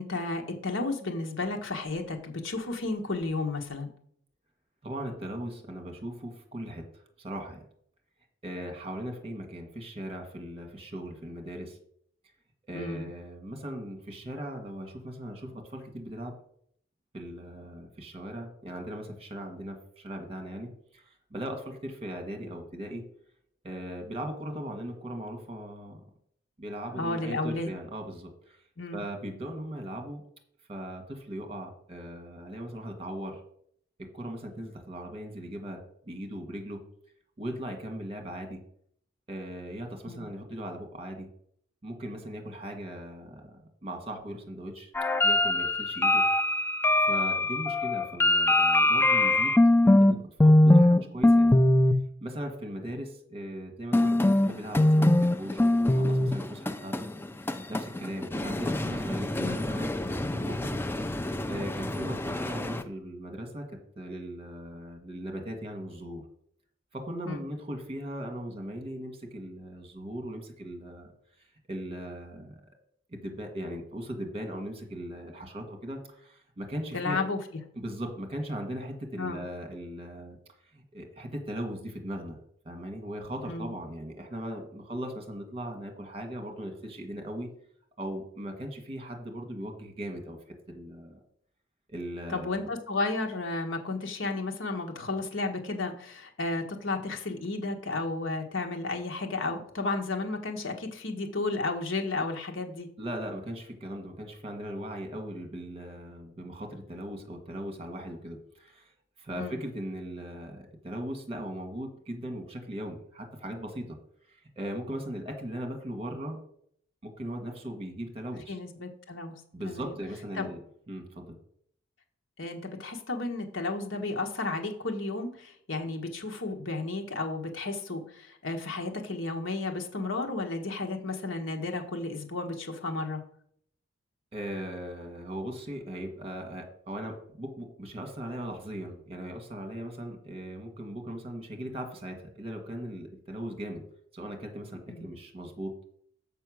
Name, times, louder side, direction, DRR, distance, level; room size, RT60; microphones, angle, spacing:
voice 1, 0.0-3.9 12.7-13.1 26.9-27.7 28.8-29.0 40.1-40.3 59.4-59.6 67.3-67.4 76.9-77.4 79.2-79.4 83.5-83.7 92.3-102.9 109.4-109.6 118.5-119.3 119.6-120.0 120.3-120.4 122.4-133.2 144.9-145.1, left 3 dB, 70° left, 2 dB, 1.4 m, -33 dB
voice 2, 4.8-7.6 8.4-11.8 12.7-16.4 17.1-23.1 23.6-26.0 26.6-28.6 28.9-30.2 30.7-33.4 34.0-35.8 36.1-36.8 37.4-38.6 39.3-41.3 41.8-44.9 45.2-46.2 47.0-51.5 52.2-57.1 57.7-60.7 61.5-66.2 66.9-71.1 71.7-72.6 73.1-77.2 77.8-80.4 80.7-82.4 82.6-87.5 88.0-90.4 90.7-91.2 91.9-92.7 103.0-108.9 109.2-114.0 114.3-116.4 117.0-118.6 119.5-120.6 120.9-121.4 134.3-143.8 144.1-145.7, equal, 30° right, 4 dB, 1.6 m, -38 dB
sound 1, 44.9-50.1 50.4-51.0 51.2-51.9 53.9-62.8, left 1 dB, 10° left, 0.5 m, -23 dB
6.8 x 5.6 x 6.2 m, 0.64 s
head